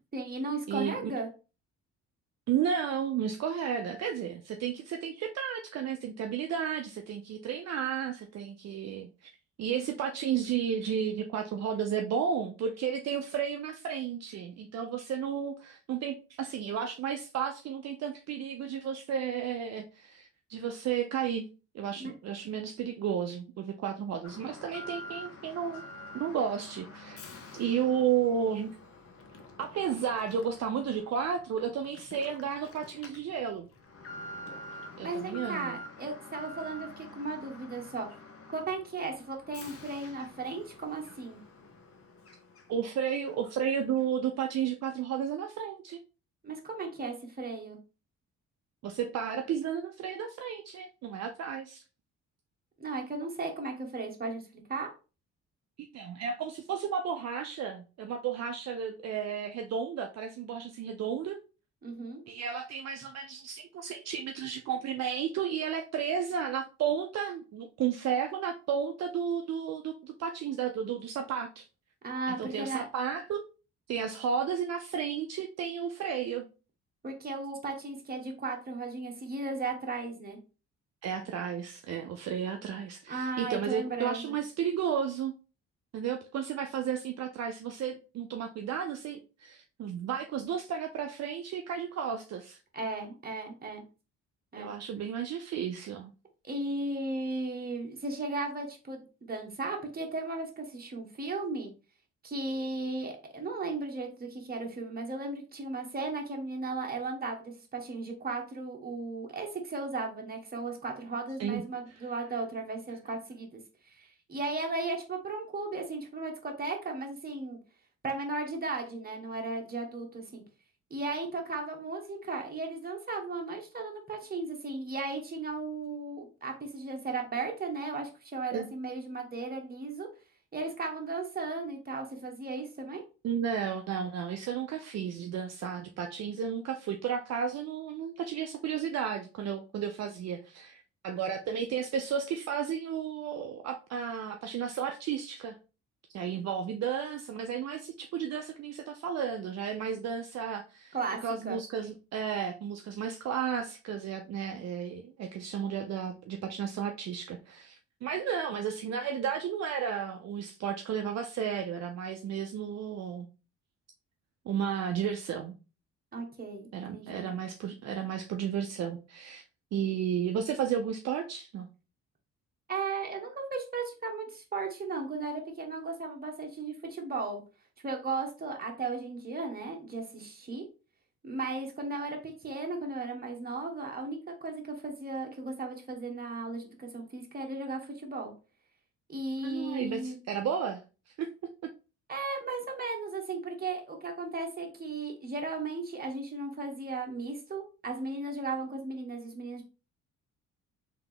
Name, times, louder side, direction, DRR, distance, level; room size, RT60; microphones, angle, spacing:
voice 1, 0.1-1.3 22.0-22.1 35.0-38.1 38.5-41.4 46.4-47.8 52.8-54.9 61.8-62.2 72.0-72.8 77.0-80.4 83.1-84.4 92.7-93.8 94.5-94.7 96.4-101.7 102.2-113.6 113.9-117.6 118.0-120.4 120.9-130.1 130.5-133.0 150.9-151.6 166.1-167.3 172.7-177.4 177.8-180.6 181.2-188.3 189.1-190.2 192.1-199.6, right 3 dB, 30° right, 2 dB, 1.3 m, -36 dB
voice 2, 0.7-1.1 2.5-9.3 9.6-21.5 21.7-25.8 26.1-27.2 27.5-28.7 29.6-33.7 35.0-35.8 42.7-46.0 48.8-51.8 55.8-61.4 62.3-71.7 72.3-73.4 73.9-76.5 81.0-85.3 85.9-92.6 94.6-96.1 111.4-111.6 128.5-128.7 133.2-145.5 146.1-151.0 151.2-163.3 164.5-165.6 166.7-169.4 169.7-171.7 189.4-190.8 191.2-191.3, right 8 dB, 60° right, 4 dB, 0.6 m, -33 dB
Alarm, 24.2-42.9 43.2-43.3 44.0-44.1, left 1 dB, 50° left, 0.9 m, -47 dB
3.5 x 2.9 x 3.8 m, 0.33 s
cardioid pair, 90°, 30 cm